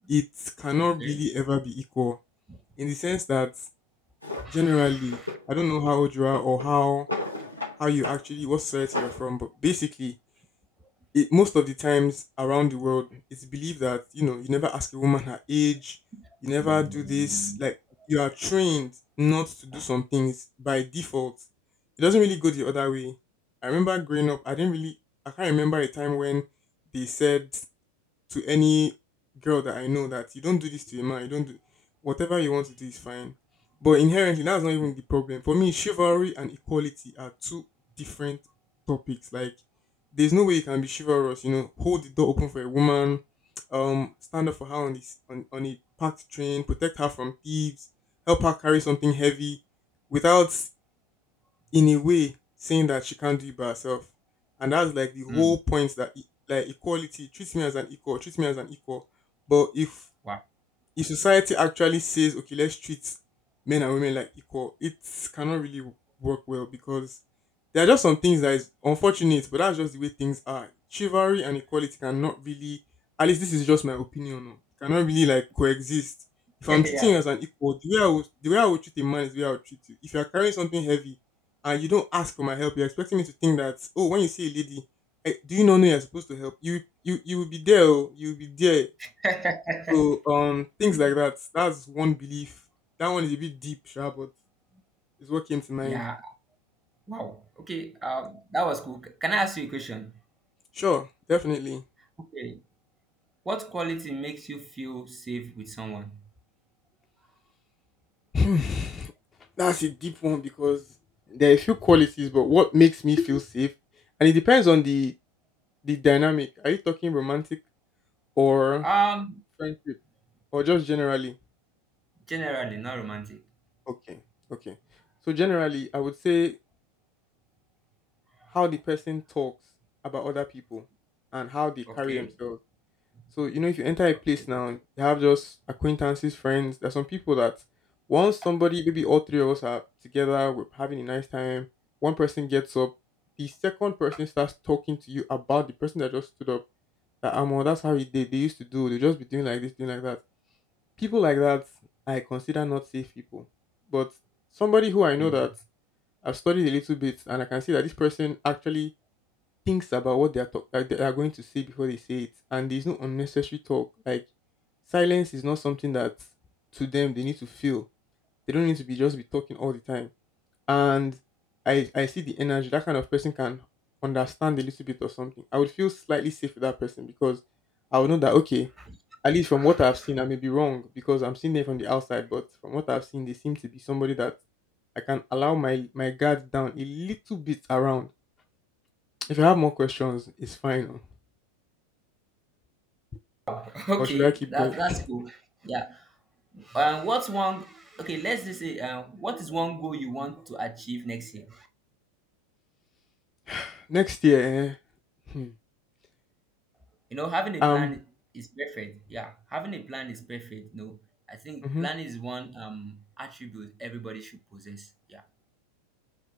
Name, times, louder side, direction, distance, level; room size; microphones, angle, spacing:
voice 1, 0.6-2.2 2.8-3.5 4.5-5.2 5.5-7.1 7.8-10.1 11.1-13.1 13.4-16.0 16.4-17.7 18.1-18.9 19.2-21.3 22.0-23.1 23.6-24.9 25.4-26.4 26.9-27.5 28.3-28.9 29.5-31.6 32.0-33.3 33.8-36.9 37.2-37.6 38.0-38.4 38.9-39.5 40.2-43.2 43.7-47.7 48.3-49.6 50.1-50.6 51.7-52.3 52.6-54.0 54.6-56.1 56.5-59.0 59.5-60.0 61.0-63.1 63.7-64.3 64.5-65.9 66.2-67.1 67.7-72.8 73.2-74.5 74.8-76.1 76.6-79.6 80.0-81.1 81.6-84.8 85.2-86.8 87.1-88.9 89.9-92.5 93.0-94.3 95.3-96.0 100.7-101.8 108.3-109.1 109.6-110.8 111.3-113.7 114.2-115.1 115.8-117.4 118.4-118.9 119.6-120.0 120.5-121.3 123.9-124.2 124.7-124.8 125.3-126.6 128.5-129.5 130.1-130.4 130.7-130.8 131.3-132.6 133.4-135.5 135.8-137.5 138.1-139.8 140.1-141.7 142.0-142.9 143.4-146.6 147.2-150.2 151.0-151.6 152.1-153.1 153.3-153.4 153.9-154.1 154.6-155.5 156.2-158.9 159.7-164.2 164.9-166.1 166.7-167.8 168.5-170.1 170.7-171.2 171.7-173.6 174.0-177.4 177.9-178.7 179.2-180.8 181.1-184.3 185.1-188.1 189.3-191.0 194.2-194.3 194.6-194.7 203.5-204.8 205.3-205.5 207.6-207.9 211.6-211.9, left 6 dB, 20° left, 0.4 m, -25 dB
Drawer open or close, 4.2-4.5 5.1-6.0 6.3-7.8 8.0-8.3 8.6-9.2, left 2 dB, 90° right, 0.8 m, -33 dB
voice 2, 4.4-5.3 16.1-16.3 16.6-17.6 19.7-19.9 55.3-55.6 60.2-60.4 76.7-77.2 89.2-90.0 90.8-91.1 95.8-96.3 97.1-100.1 102.2-102.6 103.5-106.2 118.8-119.4 122.3-123.4 131.9-132.3 155.2-155.4 179.6-179.7 193.5-196.1 196.5-201.7 207.1-208.0 208.3-211.0 211.3-215.2, right 2 dB, 10° right, 0.7 m, -32 dB
5.8 x 2.2 x 2.9 m
figure-of-eight pair, 90°, 0 cm